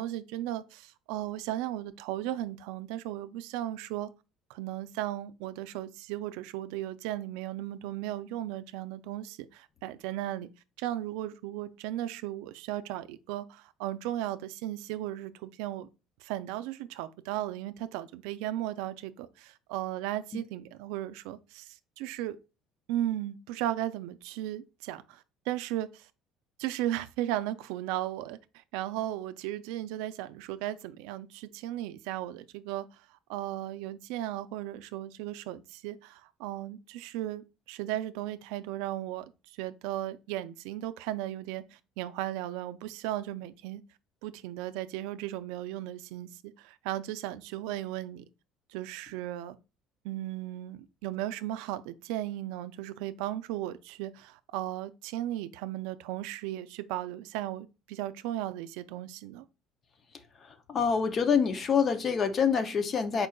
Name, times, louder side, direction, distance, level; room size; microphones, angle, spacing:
voice 1, 0.0-4.1 4.5-10.5 10.8-15.9 16.2-22.4 22.9-26.1 26.6-28.4 28.7-32.9 33.3-39.3 39.6-43.8 44.2-46.3 46.6-48.3 48.7-49.6 50.0-59.4, right 13 dB, 90° right, 0.3 m, -36 dB
voice 2, 60.7-63.3, left 6 dB, 35° left, 0.5 m, -26 dB
4.9 x 4.4 x 2.2 m
cardioid pair, 135°, 0 cm